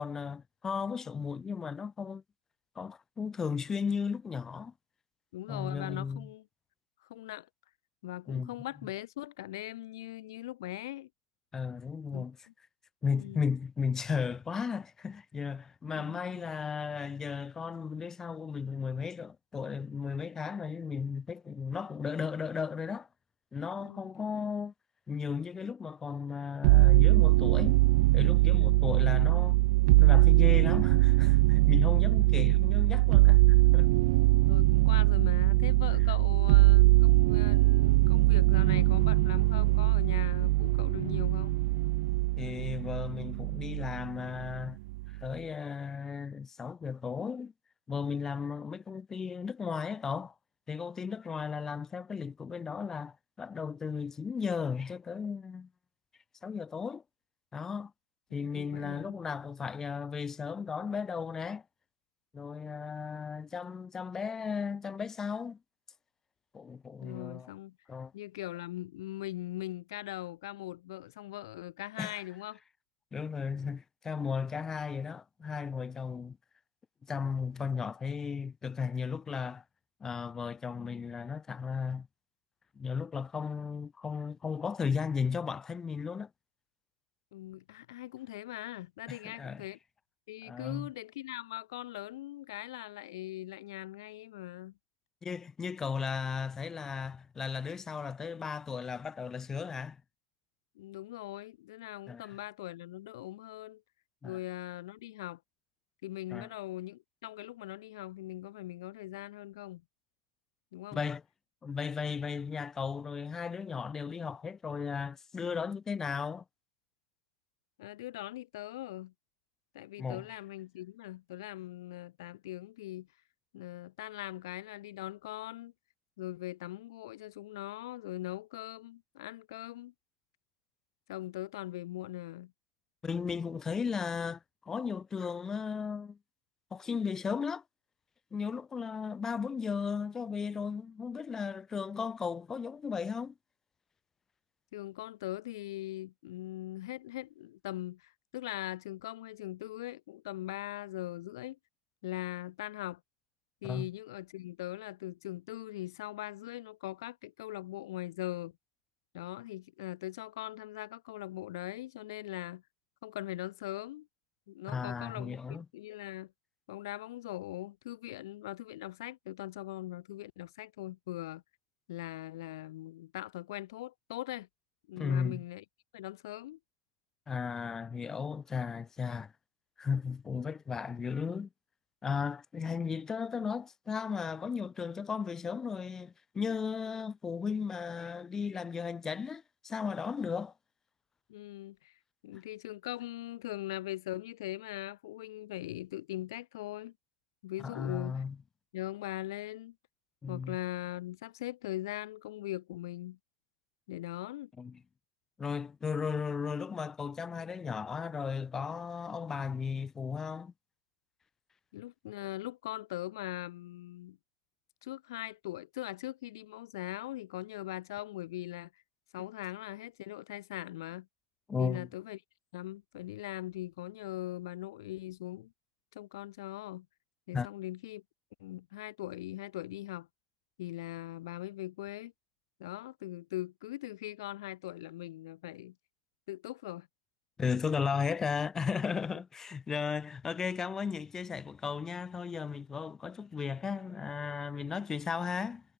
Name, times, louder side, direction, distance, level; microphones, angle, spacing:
voice 1, 0.0-2.2 2.8-4.7 5.5-6.3 8.3-8.5 11.5-12.4 13.0-23.1 23.5-24.7 25.1-27.8 28.1-29.6 30.0-33.9 35.9-36.0 42.4-44.8 45.1-47.5 47.9-50.3 50.7-55.7 56.4-57.0 57.5-57.9 58.3-61.6 62.3-65.6 66.5-67.5 67.9-68.1 72.0-72.2 73.1-76.4 77.1-79.6 80.0-82.1 82.8-86.3 89.1-89.7 90.4-90.9 95.2-100.0 102.1-102.4 104.2-104.4 106.3-106.5 110.9-111.2 111.6-116.4 120.0-120.2 133.0-136.2 136.7-137.6 138.3-143.3 153.6-153.9 164.7-165.7 175.0-175.4 177.3-179.3 179.8-181.5 182.0-190.5 197.6-198.4 200.2-200.6 204.6-204.8 205.4-210.5 221.5-221.9 227.3-227.5 237.4-245.6, left 6 dB, 20° left, 7.2 m, -35 dB
voice 2, 5.3-6.4 7.0-7.5 8.0-11.1 12.1-12.2 13.2-13.5 15.9-16.4 23.8-24.0 34.3-41.6 58.3-59.2 67.0-67.8 68.1-72.6 87.3-89.8 90.3-94.7 100.7-103.8 104.2-105.4 106.0-109.8 110.7-111.0 117.8-119.1 119.7-123.1 123.5-125.7 126.2-129.9 131.1-132.5 144.7-151.6 152.0-153.0 153.6-158.5 159.1-162.6 163.0-164.1 164.5-165.4 165.7-166.3 166.7-171.4 171.9-174.5 174.9-175.6 175.9-176.6 191.3-191.9 192.2-196.9 197.4-198.2 198.7-199.7 200.3-203.2 203.9-204.5 211.7-214.2 214.8-218.7 219.1-221.1 221.6-222.2 222.5-225.5 225.9-226.9 227.3-228.0 228.4-230.1 230.6-232.1 232.6-235.7 236.3-236.9, left 16 dB, 65° left, 8.0 m, -41 dB
sound 1, 26.6-44.1 44.4-45.2, right 21 dB, 60° right, 0.9 m, -22 dB
hypercardioid pair, 100°, 2 cm